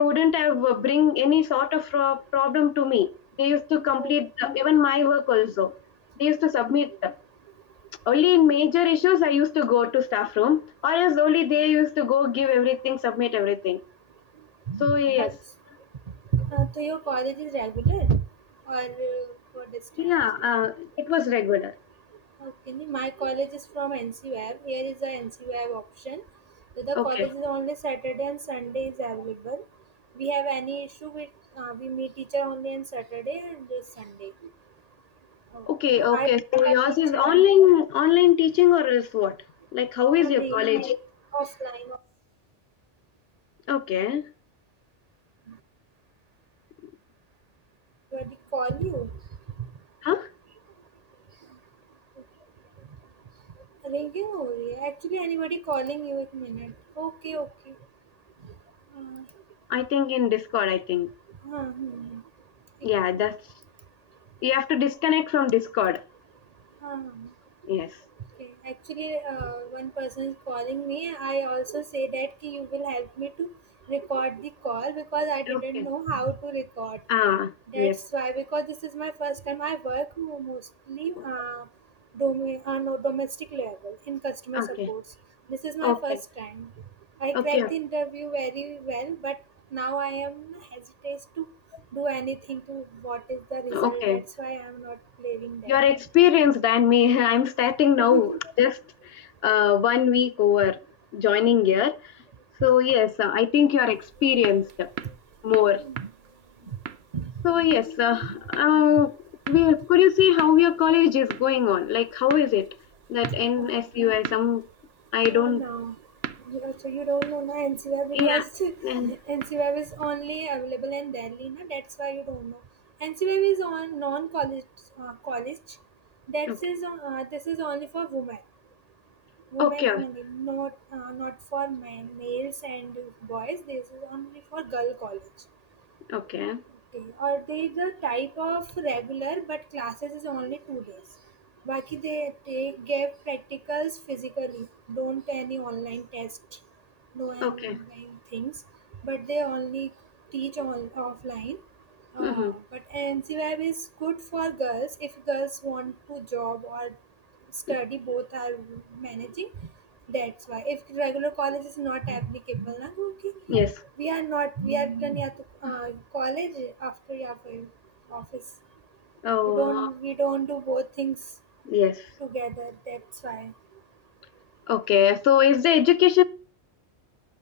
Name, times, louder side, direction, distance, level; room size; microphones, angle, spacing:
voice 1, 0.0-3.1 3.4-5.7 6.2-7.1 8.1-13.8 14.8-15.3 20.0-21.7 27.0-27.3 35.7-39.4 39.7-41.0 43.7-44.3 50.0-50.3 59.7-61.1 62.8-63.4 64.4-66.0 67.7-67.9 75.5-75.9 77.1-78.0 84.5-84.9 85.8-86.2 87.3-87.7 93.7-94.2 95.7-98.3 98.6-98.7 99.1-100.8 101.1-102.0 102.6-104.9 105.4-105.8 107.4-109.1 109.5-112.7 113.1-114.7 115.1-115.6 118.1-118.4 118.8-119.1 126.5-126.6 129.6-130.0 136.1-136.6 147.4-147.8 152.2-152.6 163.5-163.7 169.2-169.9 171.7-172.1 174.7-176.2, left 10 dB, 65° left, 0.9 m, -21 dB
voice 2, 14.7-15.3 16.3-18.2 18.7-20.1 22.4-26.2 26.8-29.6 30.2-31.3 31.6-34.3 35.5-35.7 35.9-36.3 36.6-37.4 40.2-40.6 41.3-42.0 45.5-45.6 48.1-49.1 53.8-57.7 58.9-59.3 61.4-62.2 63.2-63.3 66.8-67.3 68.4-73.5 73.9-77.0 77.7-80.6 80.9-81.6 82.1-85.0 85.5-86.7 87.2-89.4 89.7-91.4 91.9-95.8 98.0-98.4 101.7-101.8 105.8-106.1 106.7-106.8 107.1-107.3 108.2-108.4 109.5-109.7 113.2-113.8 115.3-116.0 116.5-118.7 119.0-122.6 123.0-124.6 125.0-125.6 126.3-128.4 129.5-135.2 136.9-141.0 141.7-146.3 147.1-148.5 149.0-149.9 150.3-151.6 152.1-153.8 154.0-156.9 157.7-159.5 160.1-163.7 164.0-165.3 165.6-167.7 168.1-168.4 169.4-171.2 172.2-173.5, right 5 dB, 50° right, 0.5 m, -31 dB
sound 1, 103.9-120.4, right 8 dB, 70° right, 0.9 m, -41 dB
11.0 x 6.2 x 5.4 m
omnidirectional pair, 1.1 m